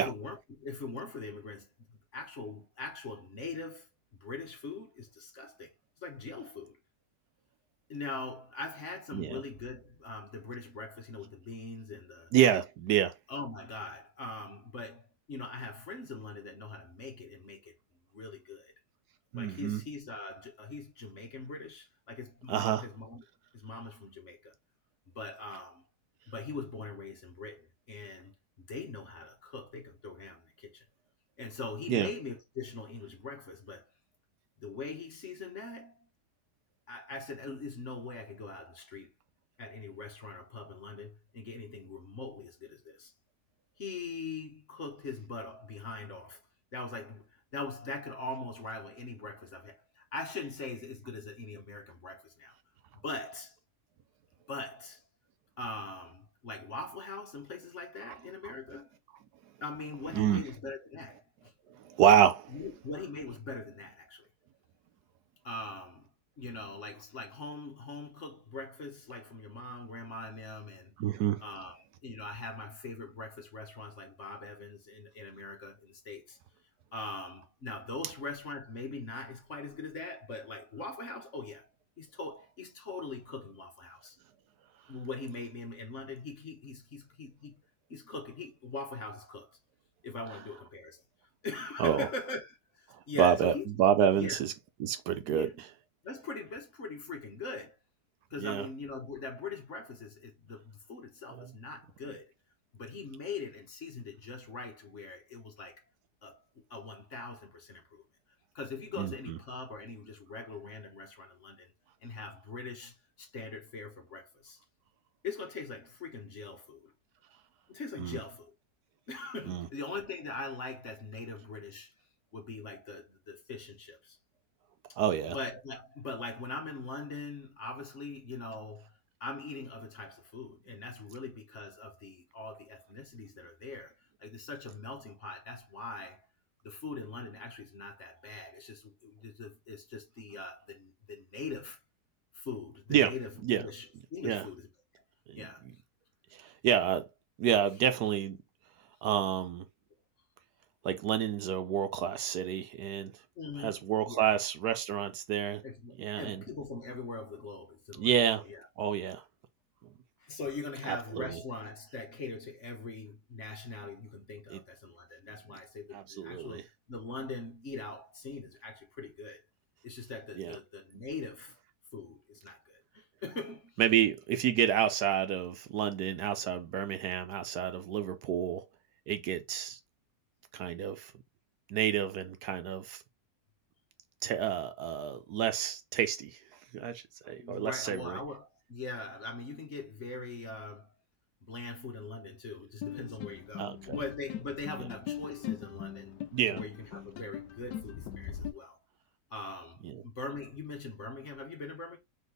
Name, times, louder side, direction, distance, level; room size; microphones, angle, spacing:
voice 1, 0.0-3.9 4.2-6.8 7.9-12.3 13.3-17.7 18.1-18.7 19.3-23.2 23.5-24.5 25.1-25.8 26.3-30.8 31.4-33.8 34.6-35.9 36.9-39.1 39.6-43.1 43.8-46.4 46.7-52.6 52.9-53.6 54.5-55.0 55.6-58.9 59.6-61.5 62.5-64.3 65.4-66.1 66.4-70.9 71.4-76.4 76.9-81.7 82.0-84.2 84.9-87.6 87.9-89.5 90.0-91.0 91.4-93.7 94.2-94.4 95.3-95.6 96.0-97.7 98.3-102.3 102.7-105.8 106.2-106.4 106.7-108.0 108.5-111.7 112.0-114.6 115.2-116.9 117.7-118.5 119.1-121.9 122.3-124.2 125.3-128.9 129.2-133.9 134.2-136.2 136.6-141.8 142.3-143.3 143.6-144.7 144.9-145.0 145.3-145.7 153.4-154.4 155.6-158.6 160.2-169.4 169.8-171.5 171.9-173.8 187.4-190.9 191.4-196.1 196.5-198.8 199.3-202.0, left 3 dB, 50° left, 1.5 m, -42 dB
voice 2, 12.3-13.1 19.3-19.8 22.5-22.8 31.9-32.1 58.4-58.5 60.1-60.4 61.7-62.5 71.0-71.4 91.8-92.1 93.2-94.5 94.8-95.5 98.4-98.7 101.4-101.5 109.0-109.4 118.0-118.2 119.5-119.7 125.0-125.4 142.9-143.1 143.4-143.6 144.2-144.4 145.3-145.4 146.3-147.1 147.4-148.4 149.0-149.6 150.8-153.1 153.6-155.6 156.0-156.4 158.0-158.4 158.8-159.2 160.9-161.4 164.5-164.6 165.5-165.6 165.9-166.6 170.4-170.6 173.8-178.6 179.1-179.8 180.5-181.1 181.7-183.0 184.2-186.4 186.7-188.2 193.6-194.0 196.3-196.6 199.8-200.0, right 9 dB, 75° right, 1.2 m, -29 dB
sound 1, 192.8-198.5, left 10 dB, 85° left, 1.3 m, -40 dB
4.0 x 3.5 x 3.3 m
omnidirectional pair, 1.8 m